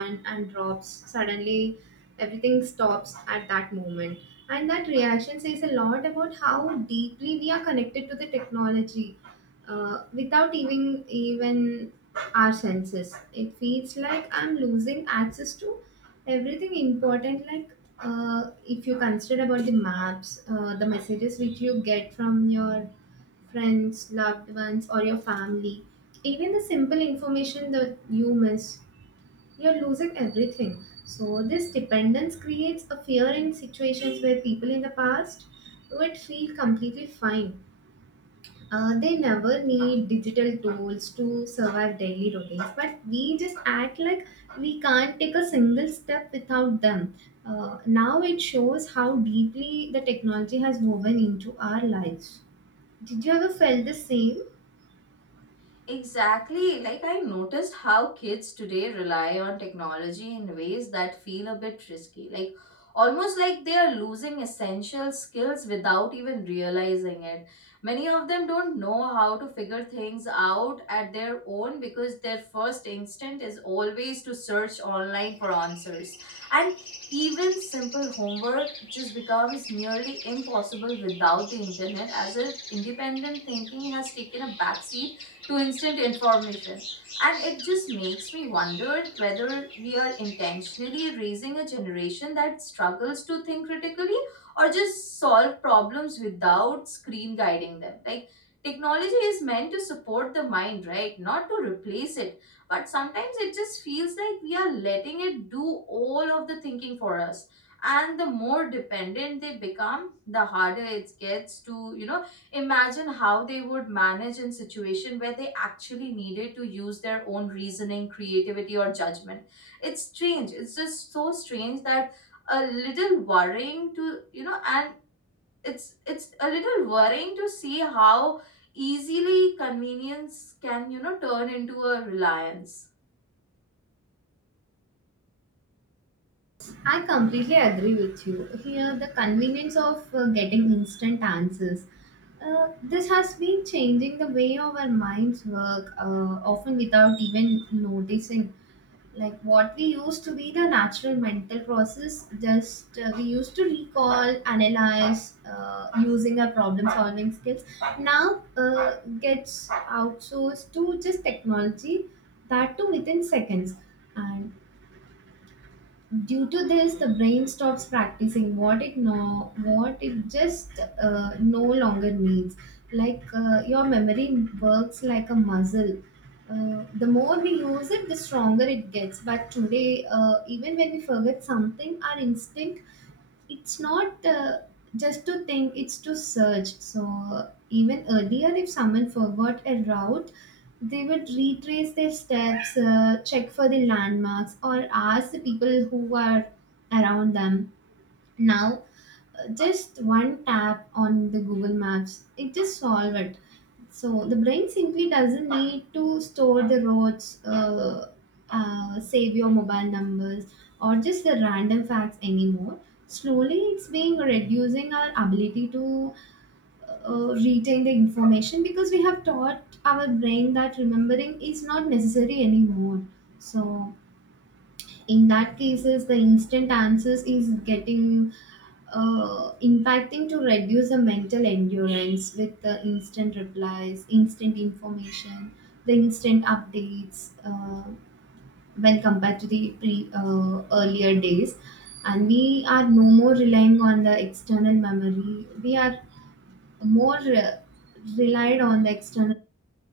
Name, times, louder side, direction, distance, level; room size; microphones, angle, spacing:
voice 1, 0.0-1.7 2.2-4.2 4.5-9.3 9.7-11.9 12.1-15.8 16.3-17.7 18.0-22.9 23.5-25.8 26.2-28.8 29.6-35.4 35.9-37.6 38.7-47.1 47.4-52.4 53.0-54.5 136.6-141.8 142.4-148.5 149.1-162.0 162.5-163.8 164.2-164.5 166.1-176.0 176.5-182.8 183.7-184.6 184.9-190.3 190.8-196.5 196.9-197.7 198.4-198.8 199.3-203.3 204.0-208.1 208.5-210.4 210.8-212.8 213.1-216.2 216.9-223.1 223.4-223.9 224.9-235.5 235.9-238.0 238.7-246.2 246.8-247.6 248.0-249.3, right 3 dB, 55° right, 0.7 m, -24 dB
voice 2, 55.9-62.5 62.9-78.7 78.9-98.2 98.6-102.3 102.7-107.4 107.8-122.0 122.5-124.9 125.6-125.7 126.1-128.3 128.7-130.3 130.6-132.6, right 1 dB, 70° left, 5.2 m, -27 dB
sound 1, 75.1-91.1, left 1 dB, 25° left, 2.3 m, -41 dB
9.9 x 7.1 x 2.4 m
head